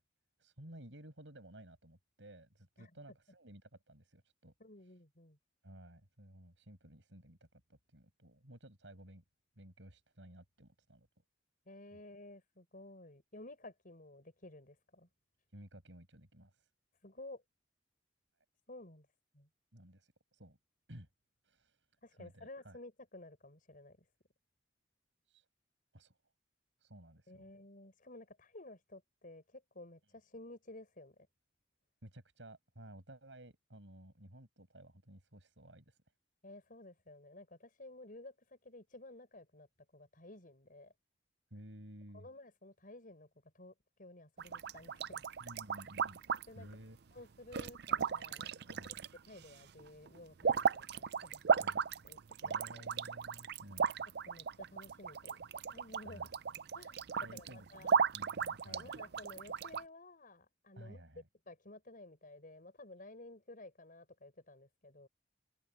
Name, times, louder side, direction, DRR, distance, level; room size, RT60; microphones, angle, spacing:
voice 1, 0.4-4.5 5.6-9.2 9.6-11.1 11.9-12.0 15.5-16.7 19.7-20.6 20.9-21.1 21.4-21.8 22.2-22.8 25.3-25.5 25.9-26.1 26.8-27.5 32.0-36.0 41.5-42.3 45.4-46.2 46.5-47.0 48.7-48.9 51.6-51.8 52.4-53.9 56.0-56.3 57.2-58.9 60.8-61.2, right 1 dB, 90° right, 6.4 m, -55 dB
voice 2, 4.6-5.4 11.7-15.1 17.0-17.4 18.7-19.1 19.3-19.5 22.0-24.1 27.3-31.3 36.4-39.7 39.9-40.9 42.1-43.3 43.5-45.3 46.5-46.7 47.1-48.9 49.3-51.7 52.0-52.9 54.3-56.3 56.7-57.0 57.3-57.9 58.6-61.0 61.5-65.1, left 2 dB, 50° left, 5.7 m, -54 dB
sound 1, 44.4-46.7 47.5-49.4 49.7-59.8, right 6 dB, 60° right, 0.5 m, -35 dB
open air
head